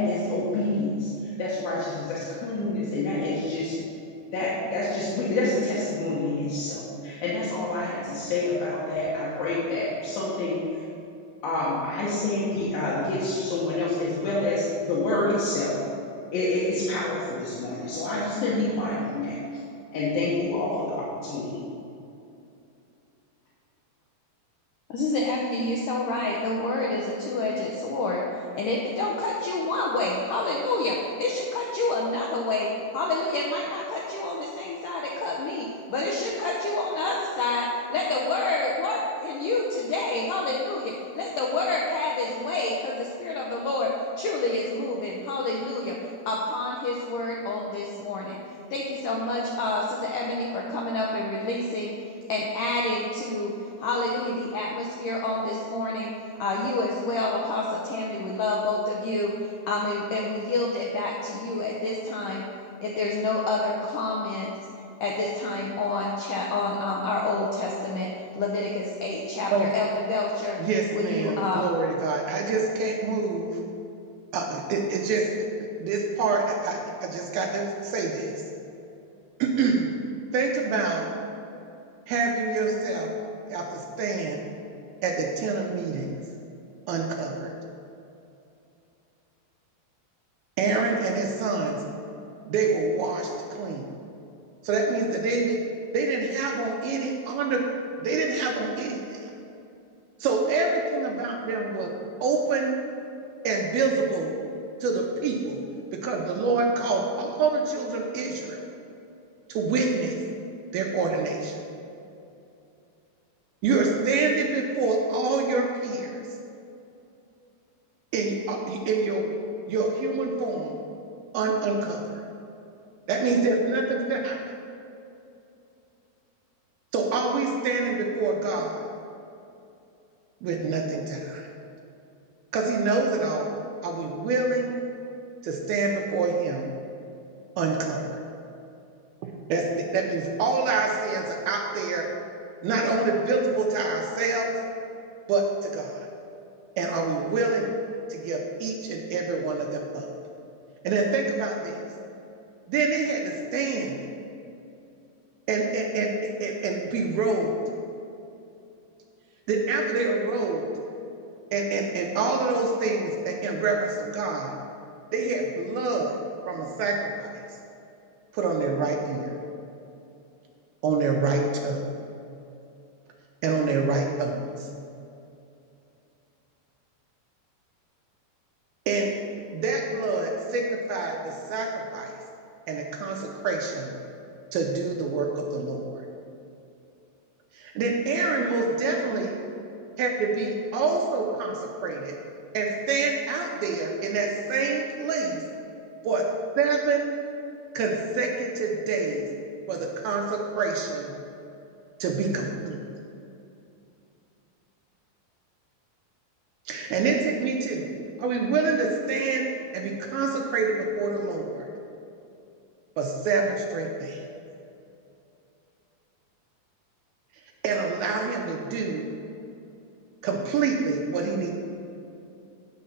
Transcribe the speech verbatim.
is obedience, that's righteousness, that's cleanliness, and that is just that that's just we that's a testimony in itself. And that's all I had to say about that. I pray that something um I said get, uh, gets someone else as well as the word itself. It, it- it's powerful this morning. So I just gonna be quiet on that. And thank you all for the opportunity. Sister Ebony, you're so right. The word is a two-edged sword. And if it don't cut you one way, hallelujah, it should cut you another way. Hallelujah. It might not cut you on the same side it cut me, but it should cut you on the other side. Let the word work in you today. Hallelujah. Let the word have its way, because the Spirit of the Lord truly is moving. Hallelujah. Upon his word on this morning. Thank you so much, uh, Sister Ebony, for coming up and releasing and adding to, hallelujah, the atmosphere on this morning. Uh, you as well, Apostle Tammy, we love both of you. Um, and, and we yield it back to you at this time. If there's no other comments at this time on chat on um, our Old Testament, Leviticus eight chapter, oh, Elder Belcher. Yes, ma'am. Um, Glory to God. I just can't move. Uh, it, it just, this part, I, I just got to say this. Think about having yourself have to stand at the tent of meetings uncovered. Aaron and his sons, they were washed clean. So that means that they, they didn't have on any under, they didn't have on anything. So everything about them was open and visible to the people, because the Lord called all the children of Israel to witness their ordination. You're standing before all your peers in, in your, your human form, un uncovered. That means there's nothing to hide. So are we standing before God with nothing to hide? Because he knows it all. Are we willing to stand before him uncovered? That's, that means all our sins are out there, not only visible to ourselves, but to God. And are we willing to give each and every one of them up? And then think about this. Then they had to stand and, and, and, and, and be robed. Then after they were robed, and, and, and all of those things in reverence of God, they had blood from a sacrifice put on their right ear, on their right toe, and on their right thumbs. And that blood signified the sacrifice and the consecration to do the work of the Lord. Then Aaron most definitely had to be also consecrated and stand out there in that same place for seven consecutive days for the consecration to be complete. And it took me to, are we willing to stand and be consecrated before the Lord for seven straight days and allow him to do completely what he needs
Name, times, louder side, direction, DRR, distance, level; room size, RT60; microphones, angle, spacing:
voice 1, 0.0-3.8 4.3-10.8 11.4-15.8 16.3-19.4 19.9-21.7, left 2 dB, 70° left, -7 dB, 2.9 m, -27 dB
voice 2, 24.9-46.0 46.3-48.4 48.7-51.9 52.3-53.5 53.8-56.1 56.4-59.3 59.7-62.5 62.8-64.5 65.0-68.1 68.4-70.6 70.9-71.7, left 2 dB, 85° left, -2 dB, 1.8 m, -28 dB
voice 3, 70.6-73.6 74.3-75.5 75.8-78.3 79.4-79.9 80.3-81.1 82.1-83.1 83.5-84.4 85.0-86.2 86.9-87.5 90.6-91.8 92.5-93.8 94.6-95.6 95.9-97.6 98.0-99.3 100.2-101.9 102.2-102.8 103.4-104.3 104.8-105.6 105.9-108.7 109.5-110.2 110.7-111.6 113.6-116.2 118.1-119.3 119.7-120.8 121.3-122.2 123.1-124.4 126.9-128.9 130.4-131.5 132.5-133.5 133.8-134.8 135.4-136.7 137.6-138.2 139.2-142.1 142.6-144.6 145.3-146.1 146.8-147.7 148.1-150.1 150.8-151.8 152.7-154.0 155.5-156.1 156.4-157.5 159.5-160.7 161.5-164.5 165.1-166.2 166.5-167.4 168.3-169.3 170.8-171.8 173.4-174.7 178.9-179.1 179.5-182.1 182.7-184.0 184.5-186.0 187.5-189.4 190.0-192.2 192.5-195.4 196.0-196.2 196.6-197.1 197.7-199.3 199.7-201.1 202.0-202.8 206.7-207.9 208.2-209.5 209.7-211.7 213.0-214.2 217.6-219.1 220.2-221.5, right 4 dB, 80° right, 1 dB, 2.4 m, -26 dB
9.0 x 6.5 x 5.6 m, 2.7 s
omnidirectional pair, 4.8 m